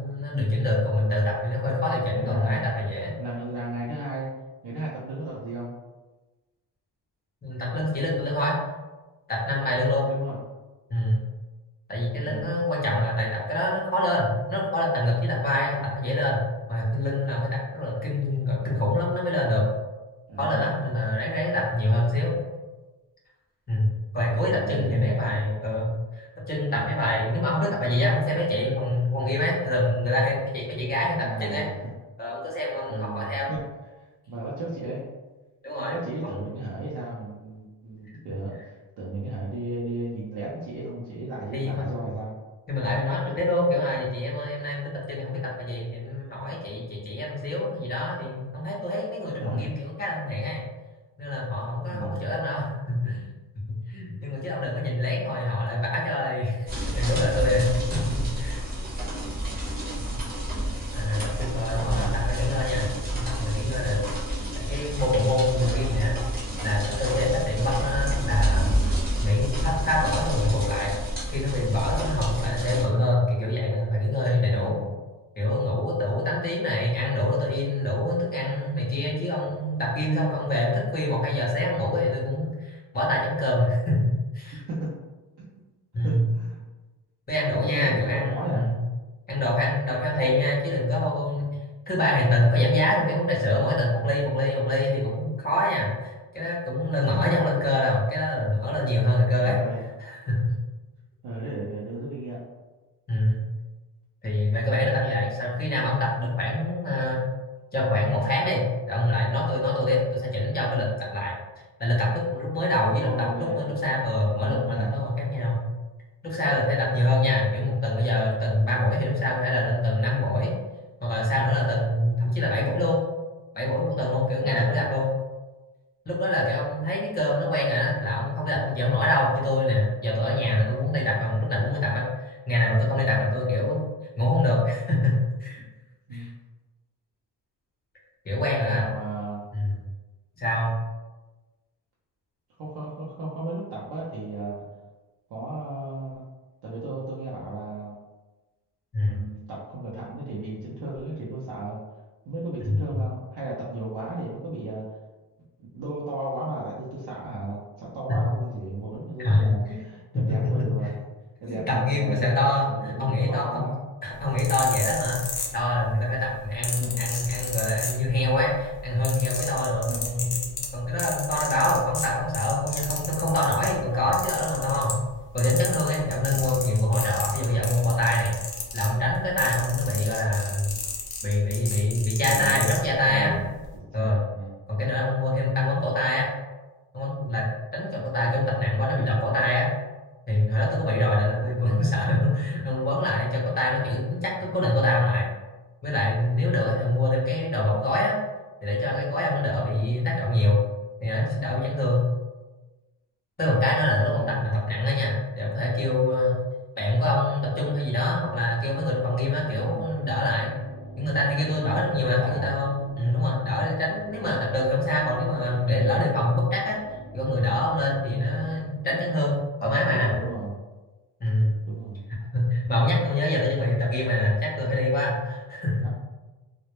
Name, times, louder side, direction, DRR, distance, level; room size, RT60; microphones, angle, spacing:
voice 1, 0.0-3.1 7.4-8.6 9.3-10.1 10.9-11.2 11.9-16.4 16.7-19.7 20.4-22.4 23.7-31.7 32.2-33.5 35.6-36.0 36.2-36.4 41.5-41.9 42.7-50.6 51.2-53.3 53.7-58.6 60.9-62.9 63.1-64.0 64.5-66.1 66.6-68.7 69.2-70.9 71.3-74.7 75.4-84.6 85.9-86.2 87.3-88.8 89.3-91.6 91.9-99.6 100.0-100.5 103.1-103.4 104.2-107.3 107.7-111.3 111.8-115.6 116.2-120.5 121.0-123.0 123.5-125.1 126.1-133.8 134.2-135.6 136.1-136.3 138.3-138.9 139.6-139.7 140.4-140.7 148.9-149.2 152.6-152.7 158.1-158.2 159.2-159.9 160.1-160.7 161.5-163.7 164.0-165.2 165.5-174.9 175.3-178.3 178.7-180.7 181.2-183.3 183.9-184.2 184.7-186.3 186.9-187.4 187.7-189.7 190.3-195.3 195.8-198.2 198.6-200.6 201.0-202.0 203.4-206.4 206.8-210.5 211.0-216.8 217.1-220.2 221.2-221.5 222.3-225.8, left 1 dB, 25° left, -4 dB, 0.5 m, -25 dB
voice 2, 2.1-2.6 3.2-4.3 4.6-5.7 10.0-10.4 11.9-12.5 20.3-20.7 24.5-25.4 31.2-31.8 32.9-33.6 34.0-35.0 35.8-42.3 49.4-49.7 51.9-52.2 57.7-57.8 60.0-60.2 61.7-62.1 65.4-66.0 74.5-74.9 84.5-84.9 85.4-85.6 86.0-86.6 87.6-88.7 99.4-99.8 101.2-102.4 113.0-113.7 114.2-114.9 124.4-124.7 136.1-136.3 138.7-139.5 142.6-144.6 145.3-146.2 146.6-148.0 149.1-151.8 152.3-154.9 155.6-160.9 161.4-162.4 162.7-163.8 166.8-167.0 169.9-170.2 173.9-174.1 176.3-176.5 182.3-182.7 183.1-183.5 183.7-184.5 191.1-192.0 204.1-204.5 209.4-209.8 212.0-212.5 219.9-220.5 221.7-222.0 225.8-225.9, right 2 dB, 60° right, -6 dB, 0.5 m, -34 dB
sound 1, 56.7-72.8, equal, 20° right, 0.6 m, -29 dB
sound 2, 164.2-165.9 166.6-168.4 168.7-173.7 174.1-175.1 175.4-182.8 183.5-183.7, left 5 dB, 80° left, 0.6 m, -32 dB
sound 3, 209.0-218.6, right 1 dB, 85° right, 0.9 m, -43 dB
2.1 x 2.0 x 2.9 m, 1.2 s
cardioid pair, 155°, 42 cm